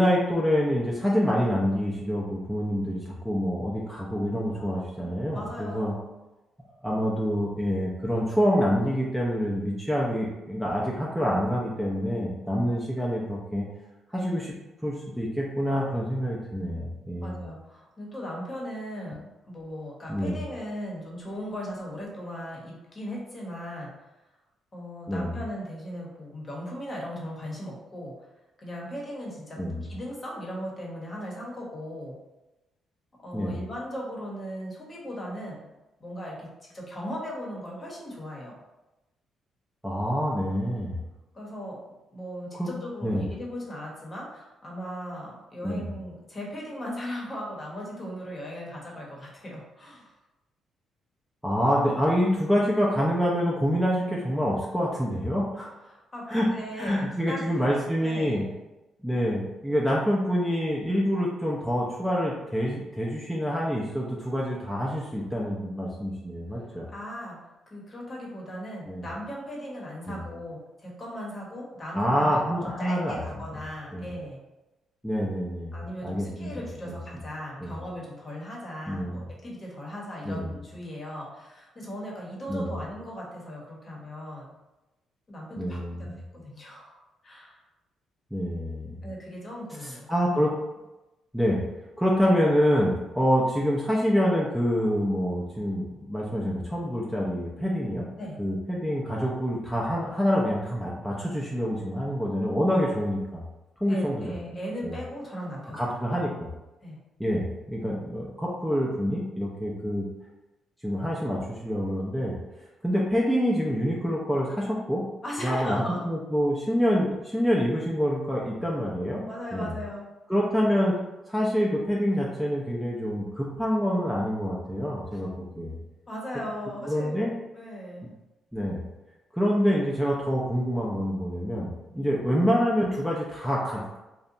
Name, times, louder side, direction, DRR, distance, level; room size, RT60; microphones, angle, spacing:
voice 1, 0.0-5.9 6.8-13.7 14.1-14.5 14.8-17.4 20.1-20.4 25.1-25.4 29.6-29.9 33.3-33.6 39.8-41.0 42.6-42.7 43.0-43.3 45.6-45.9 51.4-55.7 56.3-56.5 56.8-58.4 59.0-66.9 68.9-69.1 70.1-70.2 71.9-73.2 73.9-74.1 75.0-75.7 76.0-76.5 76.8-76.9 77.6-77.7 78.9-79.2 80.3-80.5 82.5-82.8 85.6-86.2 88.3-89.0 89.8-90.5 91.3-91.6 92.0-98.1 98.4-103.4 103.8-104.2 104.8-105.0 105.7-106.5 107.2-110.1 110.8-112.4 112.8-115.1 115.4-119.2 119.5-119.8 120.3-121.0 121.3-125.8 126.9-127.3 128.5-128.8 129.3-134.0, equal, ahead, -5 dB, 0.4 m, -26 dB
voice 2, 5.3-6.2 17.2-24.0 24.7-28.2 28.6-29.6 29.9-32.2 33.2-35.7 36.0-38.6 41.3-41.8 42.1-50.2 55.9-58.6 66.7-74.4 75.7-84.6 85.3-87.0 87.2-87.6 89.0-90.1 98.2-98.4 103.9-105.9 106.8-107.0 115.2-116.0 119.3-120.1 126.1-127.2 127.5-128.1, equal, 35° left, -3 dB, 0.8 m, -38 dB
2.7 x 2.1 x 2.6 m, 1.0 s
cardioid pair, 90°, 0 cm